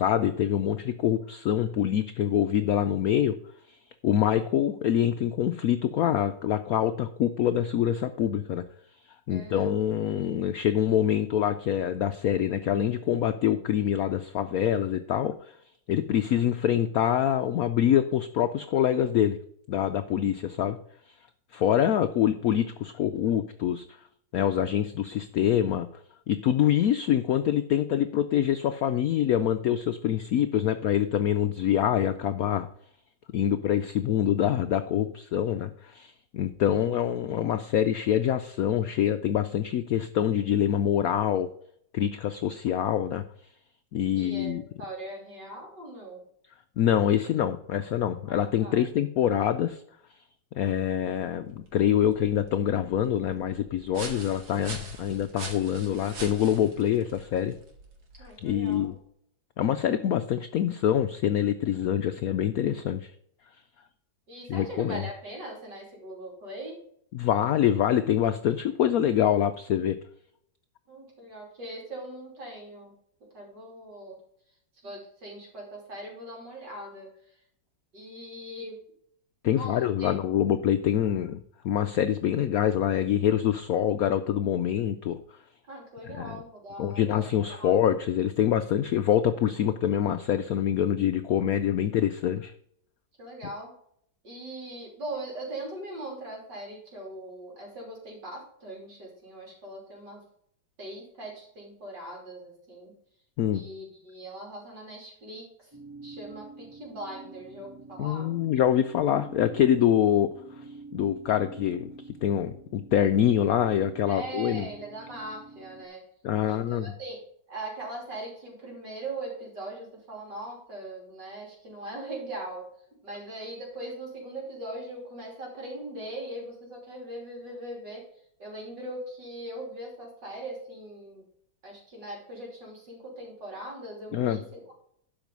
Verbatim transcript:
passado e teve um monte de corrupção política envolvida lá no meio, o Michael, ele entra em conflito com a, lá com a alta cúpula da segurança pública, né? Então, uhum. chega um momento lá que é da série, né, que além de combater o crime lá das favelas e tal, ele precisa enfrentar uma briga com os próprios colegas dele, da, da polícia, sabe? Fora políticos corruptos, né, os agentes do sistema, e tudo isso enquanto ele tenta ali proteger sua família, manter os seus princípios, né, para ele também não desviar e acabar indo para esse mundo da, da corrupção, né? Então é, um, é uma série cheia de ação, cheia, tem bastante questão de dilema moral, crítica social, né? E é história real ou não? Não, esse não, essa não. Ela tem três temporadas, é, creio eu que ainda estão gravando, né, mais episódios, ela tá, ainda tá rolando lá, tem no Globoplay essa série. Ai, que e legal. É uma série com bastante tensão, cena eletrizante, assim, é bem interessante. E você acha que vale a pena assinar esse Globoplay? Vale, vale, tem bastante coisa legal lá pra você ver. Muito legal, porque esse eu não tenho. Eu até vou. Se você indicou essa série, eu vou dar uma olhada. E. Tem Bom, vários lá no Globoplay, tem umas séries bem legais lá, é Guerreiros do Sol, Garota do Momento, Ah, que legal. Vou dar, Onde vou dar Nascem uma os olhada. Fortes, eles têm bastante, Volta por Cima, que também é uma série, se eu não me engano, de, de comédia bem interessante. Que legal. E, bom, eu eu tenho também uma outra série que eu. Essa eu gostei bastante, assim. Eu acho que ela tem umas seis, sete temporadas, assim. Hum. E ela tá na Netflix, chama Peaky Blinders, já ouviu falar? Hum, já ouvi falar, é aquele do, do cara que, que tem um, um terninho lá e aquela boina. É, ele é da máfia, né? Ah, Então, não. assim, é aquela série que o primeiro episódio você fala, nossa, né, acho que não é legal. Mas aí depois no segundo episódio começa a aprender e aí você só quer ver, ver, ver, ver, ver. Eu lembro que eu vi essa série, assim, acho que na época já tinham cinco temporadas, eu vi, Ah, sei lá,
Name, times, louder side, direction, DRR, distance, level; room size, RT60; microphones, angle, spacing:
voice 1, 0.0-3.4 4.0-8.6 9.3-15.5 15.9-19.4 19.7-20.8 21.5-23.8 24.3-25.9 26.3-32.7 33.3-41.5 41.9-43.2 43.9-44.6 46.8-49.8 50.6-57.5 58.4-58.9 59.6-63.1 64.5-65.0 67.1-70.0 79.4-81.4 81.6-85.2 86.1-86.4 86.8-92.5 103.4-103.6 108.0-110.3 110.9-111.9 112.2-114.7 116.2-116.9 134.1-134.4, left 10 dB, 75° left, 10 dB, 0.8 m, -25 dB
voice 2, 9.3-9.7 36.7-36.8 44.1-46.2 48.3-48.8 58.1-58.9 64.3-66.8 70.9-72.9 73.2-74.2 74.8-77.4 77.9-78.8 79.5-80.1 85.7-87.8 93.2-93.7 94.2-100.2 100.8-102.9 103.5-105.7 106.0-108.3 114.1-116.0 116.5-117.2 117.5-122.7 123.0-128.1 128.4-131.2 131.6-134.7, right 1 dB, 60° right, -1 dB, 3.9 m, -40 dB
sound 1, 51.5-58.9, right 2 dB, 90° right, 2.8 m, -44 dB
sound 2, 105.7-115.8, right 3 dB, 15° right, 0.9 m, -47 dB
12.0 x 5.1 x 5.3 m, 0.69 s
omnidirectional pair, 2.1 m